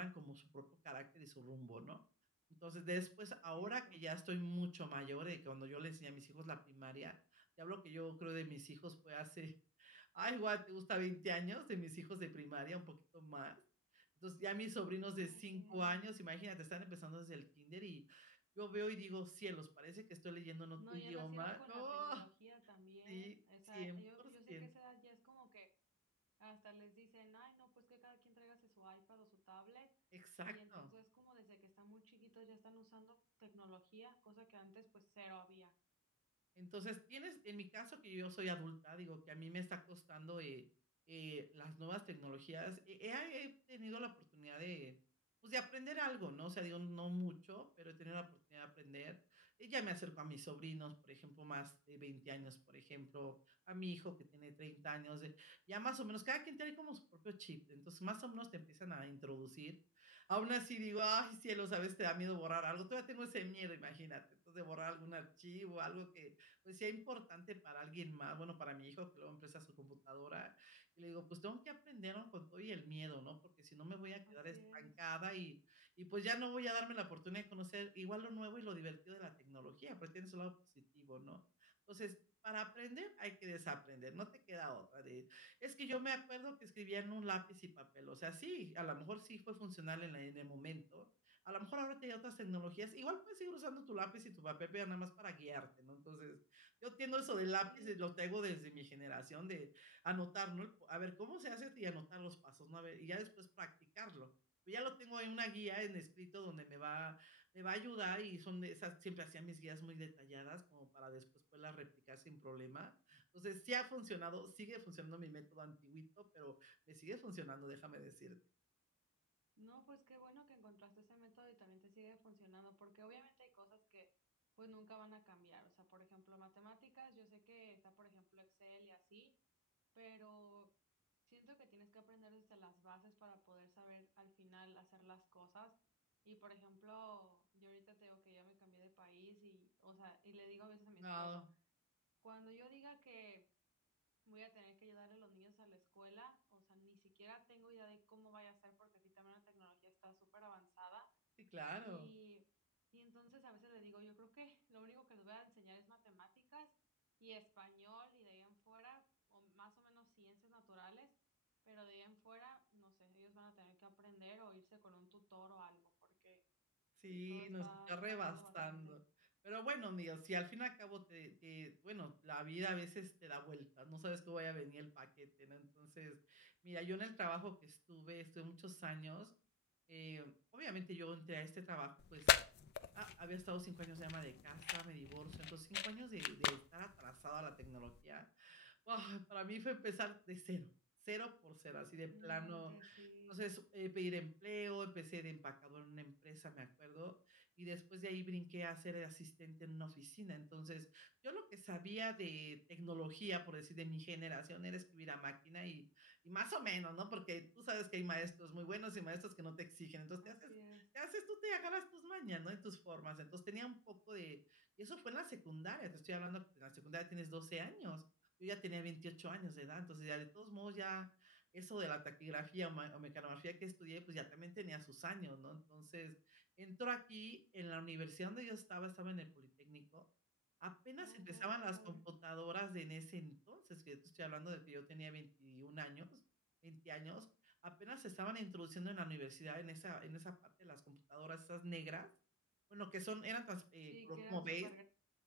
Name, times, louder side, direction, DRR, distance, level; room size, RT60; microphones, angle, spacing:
voice 1, 0.0-2.0 2.6-9.5 9.8-13.5 13.9-22.2 23.1-23.4 23.7-24.0 24.5-24.7 30.3-30.9 36.6-40.6 41.1-44.9 45.4-48.2 48.5-53.3 53.7-80.5 80.9-82.1 82.4-103.7 104.0-104.3 104.7-111.2 111.5-118.4 141.0-141.4 151.5-152.1 167.0-169.0 169.4-179.3 179.9-182.3 182.9-190.7 191.1-210.5 210.9-218.0 218.4-230.0 230.6-236.2 236.6-240.3 240.6-242.1 242.7-244.7, right 2 dB, 35° right, 9 dB, 0.8 m, -48 dB
voice 2, 3.5-4.0 15.0-16.2 20.8-25.7 26.4-29.9 30.5-35.7 74.3-74.9 97.6-97.9 119.6-124.1 124.6-129.3 129.9-130.7 131.3-135.7 136.2-141.4 142.2-143.4 144.3-148.9 149.1-151.1 151.8-152.4 152.9-156.7 157.2-159.0 159.3-161.1 161.6-165.8 166.2-166.4 167.1-168.9 192.1-193.4 210.2-210.9 231.0-232.0 243.9-244.8, right 3 dB, 85° right, 9 dB, 0.9 m, -60 dB
sound 1, 182.0-188.0, left 10 dB, 50° left, 0.3 m, -41 dB
7.8 x 2.7 x 5.9 m, 0.37 s
head